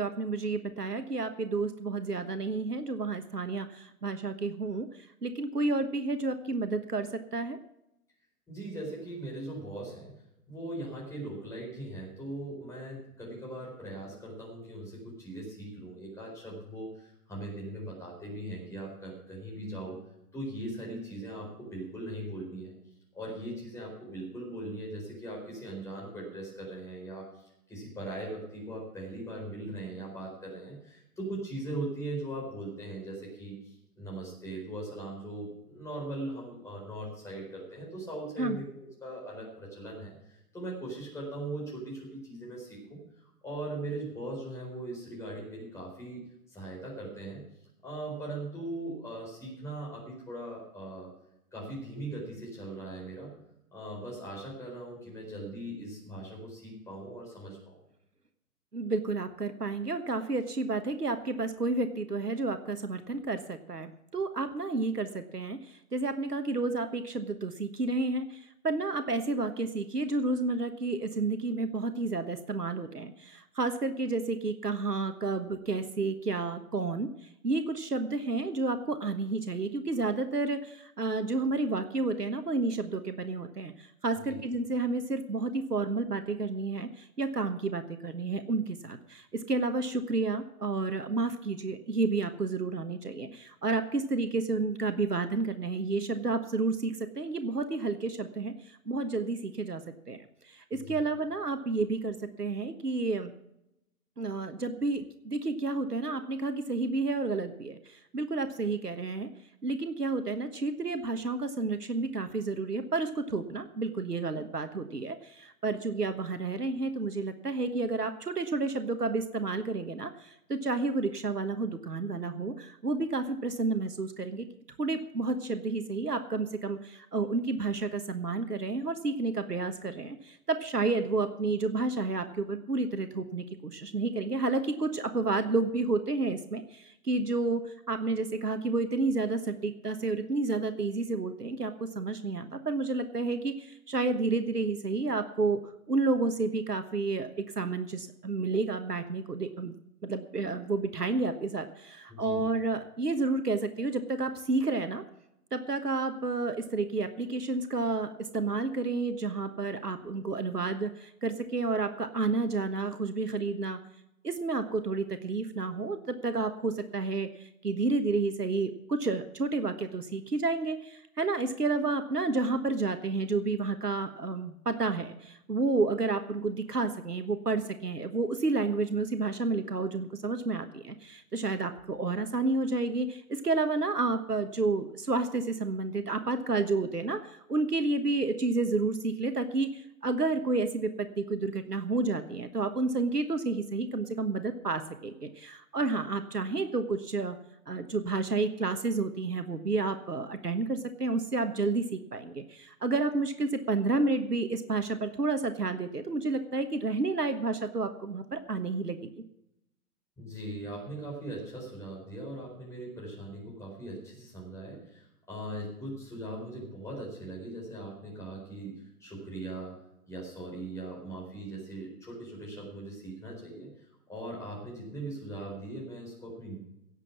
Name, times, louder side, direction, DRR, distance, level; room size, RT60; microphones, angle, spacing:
voice 1, 0.0-7.6 38.4-38.6 58.7-77.1 77.4-100.2 100.5-103.3 104.2-109.3 109.6-124.5 124.8-155.0 155.5-163.8 164.2-197.4 197.7-209.1, right 3 dB, 85° right, 9 dB, 1.4 m, -31 dB
voice 2, 8.5-10.1 10.5-20.0 20.3-22.7 23.1-46.2 46.5-47.4 47.8-51.1 51.5-53.3 53.7-57.8 84.2-84.4 100.7-101.0 152.1-152.4 210.2-218.7 219.0-219.8 220.1-223.7 224.1-226.6, right 1 dB, 5° left, -4 dB, 4.6 m, -40 dB
17.0 x 7.7 x 6.0 m, 0.82 s
figure-of-eight pair, 135°, 46 cm